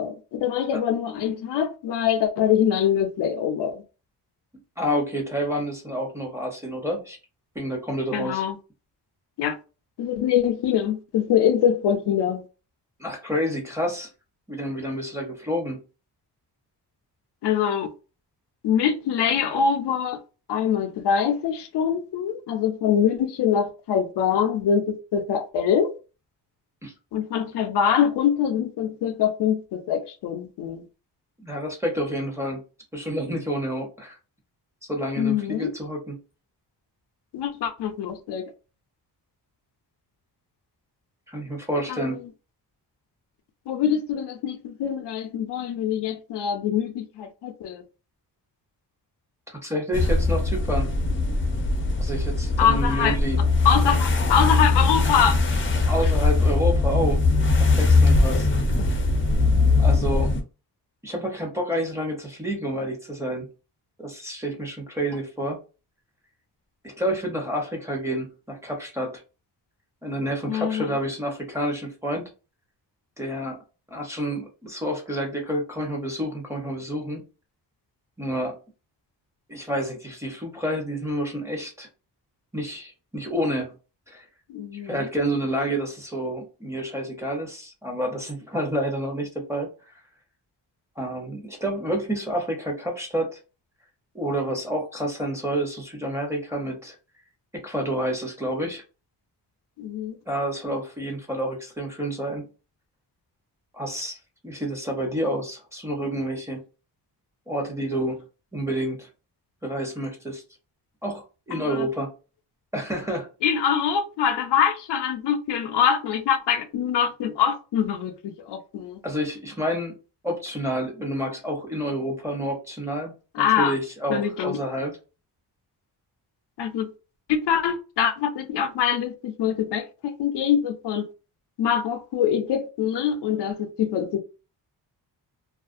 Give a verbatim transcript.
Da war ich aber nur einen Tag, weil da hatte ich ein langes Layover. Ah, okay, Taiwan ist dann auch noch Asien, oder? Ich bin da komplett raus. Genau. Ja, das ist neben China. Das ist eine Insel vor China. Ach, crazy, krass. Wie lange, wie lange bist du da geflogen? Also mit Layover einmal dreißig Stunden. Also von München nach Taiwan sind es circa elf. Und von Taiwan runter sind es dann circa fünf bis sechs Stunden. Ja, Respekt auf jeden Fall. Ist bestimmt auch nicht ohne, so lange in einem Mhm. Flieger zu hocken. Das war noch lustig. Kann ich mir vorstellen. Ähm, wo würdest du denn als nächstes hinreisen wollen, wenn du jetzt äh, die Möglichkeit hättest? Tatsächlich jetzt nach Zypern. Also ich jetzt im Außerhalb, Juli außer, außerhalb Europa. außerhalb Europa, oh, da fängst du mit was. Also, ich habe ja keinen Bock eigentlich so lange zu fliegen, um ehrlich zu sein. Das stelle ich mir schon crazy vor. Ich glaube, ich würde nach Afrika gehen, nach Kapstadt. In der Nähe von Kapstadt Mhm. habe ich so einen afrikanischen Freund, der hat schon so oft gesagt, ja, komm, komm ich mal besuchen, komm ich mal besuchen. Nur, ich weiß nicht, die, die Flugpreise, die sind immer schon echt nicht, nicht ohne. Ich wäre halt Mhm. gerne so in der Lage, dass es so mir scheißegal ist, aber das ist halt leider noch nicht der Fall. Ähm, ich glaube wirklich so Afrika, Kapstadt oder was auch krass sein soll, ist so Südamerika mit Ecuador heißt es, glaube ich. Mhm. Ja, das soll auf jeden Fall auch extrem schön sein. Was, wie sieht es da bei dir aus? Hast du noch irgendwelche Orte, die du unbedingt bereisen möchtest? Auch in Äh, Europa. In Europa, da war ich schon an so vielen Orten. Ich habe da nur noch den Osten so wirklich offen. Also ich, ich meine optional, wenn du magst, auch in Europa, nur optional. Ah, Natürlich auch Entschuldigung. außerhalb. Also Zypern, da tatsächlich auf meiner Liste, ich wollte Backpacken gehen, so von Marokko, Ägypten, ne? Und da ist jetzt Zypern.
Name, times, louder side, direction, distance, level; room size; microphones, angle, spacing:
voice 1, 0.0-3.8 8.1-8.6 9.4-9.6 10.0-12.4 17.4-17.9 18.6-20.2 20.5-25.9 27.1-30.8 35.2-35.7 37.3-38.5 41.9-42.1 43.7-47.8 52.6-53.2 53.6-55.4 56.0-56.1 70.5-71.0 84.5-85.1 99.8-100.2 111.5-111.9 113.4-119.0 123.3-123.7 124.1-124.6 126.6-126.9 127.3-131.1 131.6-134.2, left 8 dB, 80° left, 0.5 m, -24 dB
voice 2, 4.8-7.2 7.5-8.4 13.0-14.1 14.5-15.8 26.8-26.9 31.4-32.6 32.9-34.2 34.9-36.2 41.3-42.2 49.6-50.9 52.0-53.4 55.9-57.2 57.6-58.5 59.8-60.3 61.0-63.5 64.0-65.6 66.8-69.2 70.0-72.3 73.2-73.6 73.9-77.2 78.2-78.6 79.5-81.9 82.5-83.7 84.1-84.2 84.7-89.7 91.0-93.4 94.1-97.0 97.5-98.8 100.3-102.5 103.7-104.2 104.4-106.6 107.5-108.2 108.5-109.1 109.6-110.4 111.0-112.1 112.7-113.3 119.0-120.0 120.2-125.0, equal, 5° right, 0.7 m, -29 dB
sound 1, 49.9-60.4, left 3 dB, 30° left, 0.5 m, -21 dB
2.4 x 2.1 x 2.5 m
cardioid pair, 100°, 41 cm